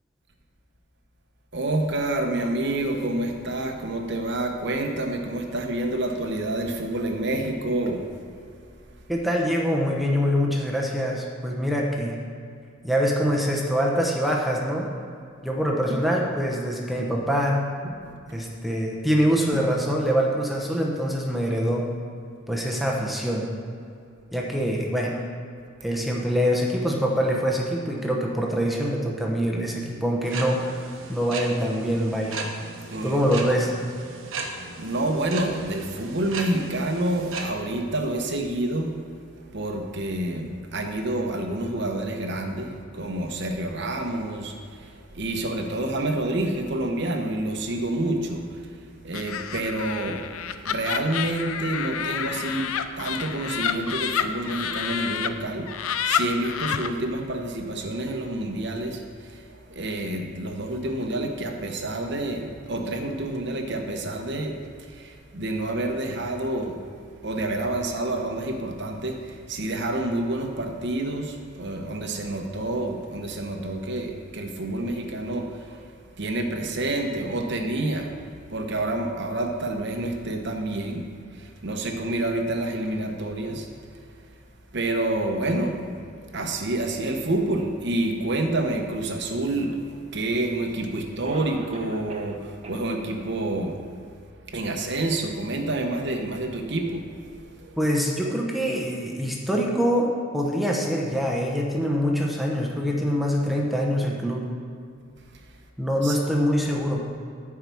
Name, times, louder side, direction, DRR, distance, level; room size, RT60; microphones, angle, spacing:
voice 1, 1.5-8.1 17.8-18.4 25.8-25.9 32.8-33.3 34.8-39.0 39.4-50.4 50.6-55.7 56.0-66.8 67.2-78.2 78.5-84.2 84.7-85.8 86.3-93.8 94.5-97.8 105.3-105.6 106.0-106.2, right 1 dB, 55° right, 3 dB, 1.0 m, -28 dB
voice 2, 9.1-12.2 12.8-14.9 15.4-17.6 18.3-21.9 22.5-23.5 24.3-25.2 25.8-32.4 33.0-33.7 97.8-104.4 105.8-107.0, equal, ahead, -2 dB, 0.9 m, -24 dB
sound 1, 30.2-37.5, right 3 dB, 75° right, 1.1 m, -37 dB
Laughter, 49.1-55.3 55.7-56.9, left 8 dB, 85° left, 0.5 m, -29 dB
Cough, 90.1-90.2 91.2-92.4 92.6-92.8 93.3-93.4 94.0-94.1, equal, 30° right, 0.9 m, -40 dB
10.0 x 4.8 x 7.0 m, 2.4 s
head